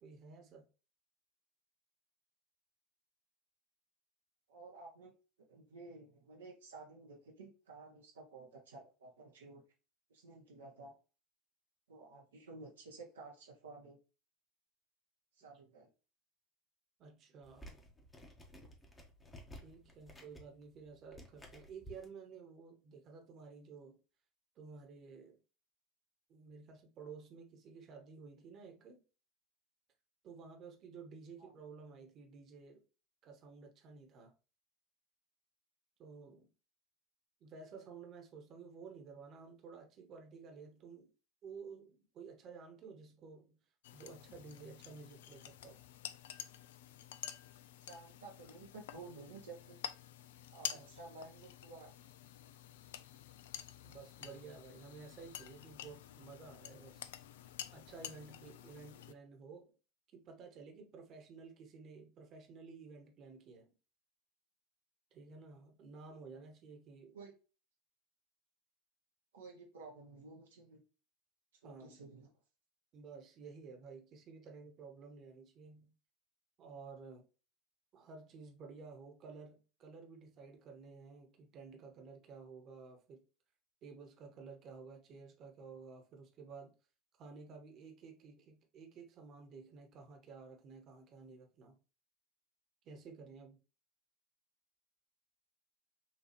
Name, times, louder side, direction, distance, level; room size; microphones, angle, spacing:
voice 1, 0.0-0.6 17.0-17.8 19.5-24.0 24.5-25.4 26.3-29.0 30.2-32.8 33.2-34.3 36.0-36.5 37.4-41.1 41.4-43.6 43.9-45.8 50.7-50.9 53.8-57.1 57.5-59.7 60.1-63.7 65.1-67.2 71.6-72.0 72.9-75.9 76.6-77.2 77.9-83.2 83.8-86.7 87.2-91.8 92.8-93.6, right 5 dB, 40° right, 1.2 m, -53 dB
voice 2, 4.5-5.1 5.5-9.6 10.1-10.9 11.9-14.0 15.4-15.9 31.4-31.5 47.8-49.8 50.5-51.9 67.1-67.3 69.3-70.8 71.6-72.3, right 3 dB, 75° right, 0.9 m, -53 dB
sound 1, 17.4-22.1, equal, 20° left, 1.2 m, -55 dB
sound 2, 43.8-59.1, left 10 dB, 65° left, 0.3 m, -49 dB
5.9 x 2.7 x 3.0 m
figure-of-eight pair, 75°, 0 cm